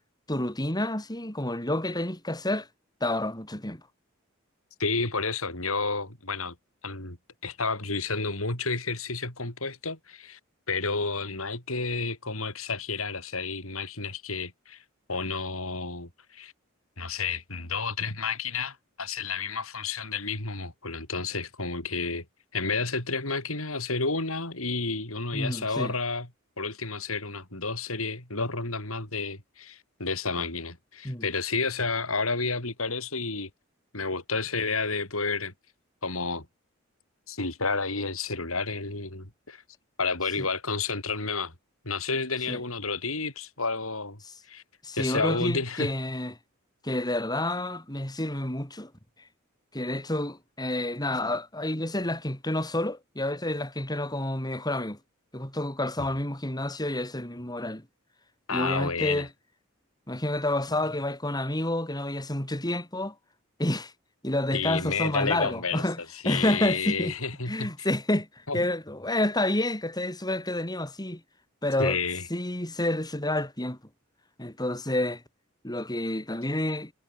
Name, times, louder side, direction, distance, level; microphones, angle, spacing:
voice 1, 0.3-2.7 3.0-3.8 25.3-25.9 31.0-31.3 40.4-40.5 42.5-42.6 44.3-44.4 44.8-46.4 46.8-48.9 49.7-55.0 55.3-57.8 58.5-59.3 60.1-63.1 63.6-63.9 64.2-66.0 66.2-67.1 67.5-71.2 71.6-72.0 72.3-73.8 74.4-75.2 75.6-76.9, left 1 dB, 20° left, 5.1 m, -29 dB
voice 2, 4.8-6.5 6.8-7.2 7.4-10.4 10.7-14.8 15.1-16.5 17.0-22.2 22.5-26.3 26.6-33.5 33.9-35.5 36.0-36.4 37.3-39.6 40.0-41.5 41.8-44.2 44.5-44.6 44.9-45.9 58.5-59.3 64.5-65.8 66.2-67.9 68.5-68.6 71.8-72.3, left 4 dB, 80° left, 6.9 m, -31 dB
head